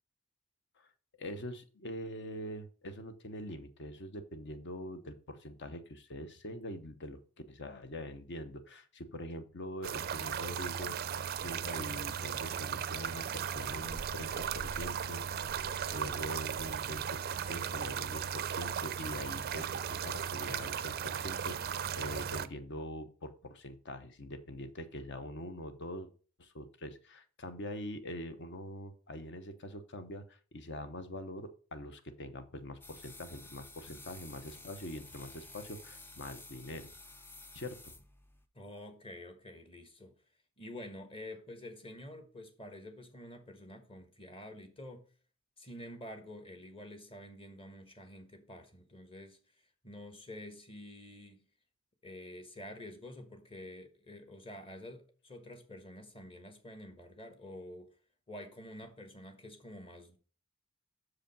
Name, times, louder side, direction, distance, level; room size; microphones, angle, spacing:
voice 1, 1.2-7.2 7.5-15.3 15.6-26.1 26.4-36.9 37.5-37.9, left 1 dB, 55° left, 0.9 m, -44 dB
sound 1, 9.8-22.5, right 8 dB, 45° right, 0.4 m, -36 dB
sound 2, 32.8-38.5, left 2 dB, 10° left, 0.5 m, -52 dB
voice 2, 38.5-40.1 40.6-45.0 45.6-49.4 49.8-51.5 52.0-57.9 58.3-60.2, left 1 dB, 25° left, 1.3 m, -48 dB
6.4 x 5.0 x 5.3 m
head